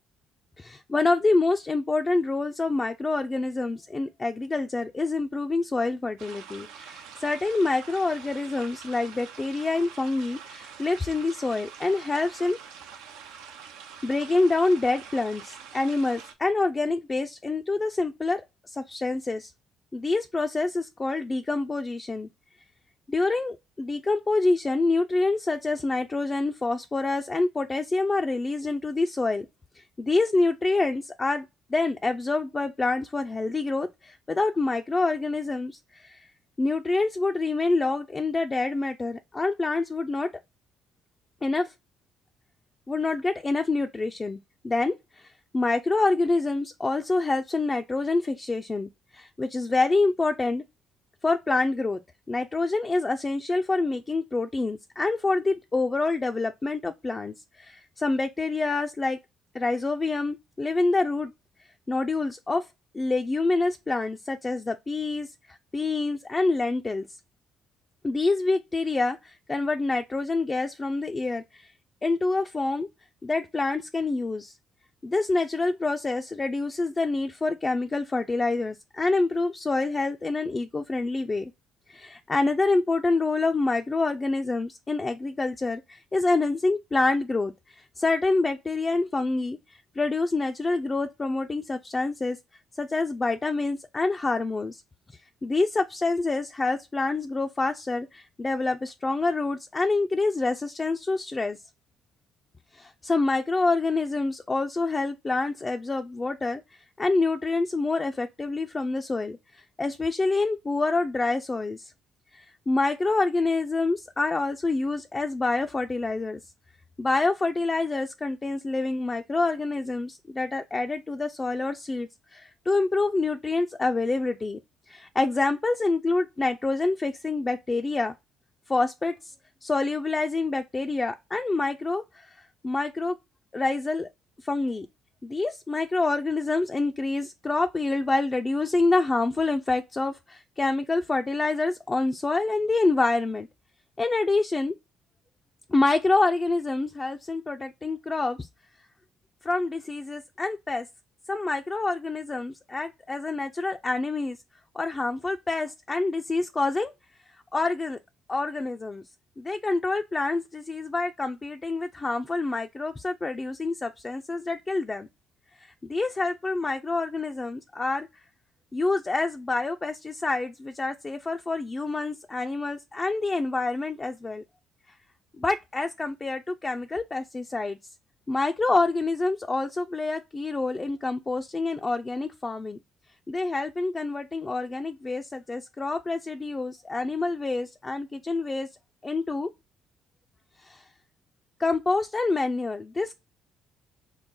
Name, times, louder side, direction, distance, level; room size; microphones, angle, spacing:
voice 1, 0.6-12.6 14.0-18.4 18.7-19.5 19.9-22.3 23.1-29.5 29.8-31.4 31.7-36.3 36.6-40.3 41.4-41.7 42.9-44.4 44.6-50.6 51.2-52.0 52.3-59.2 59.5-61.3 61.9-62.7 62.9-67.1 68.0-71.7 72.0-72.9 73.2-74.6 75.0-81.5 81.9-92.4 92.8-94.8 95.4-101.6 102.7-111.9 112.3-116.4 117.0-124.6 124.9-128.1 128.7-129.3 129.6-133.2 133.5-134.1 134.4-134.9 135.2-143.5 144.0-144.7 145.7-148.5 149.4-150.9 151.3-154.4 154.7-156.9 157.5-158.0 158.3-159.0 159.4-165.1 165.6-168.2 168.7-174.4 175.4-177.8 178.3-182.8 183.3-188.7 189.0-189.5 190.6-190.9 191.6-193.1, left 3 dB, 25° left, 0.4 m, -27 dB
sound 1, 6.2-16.3, right 7 dB, 85° right, 0.6 m, -45 dB
3.9 x 2.0 x 3.7 m
supercardioid pair, 65°, 0 cm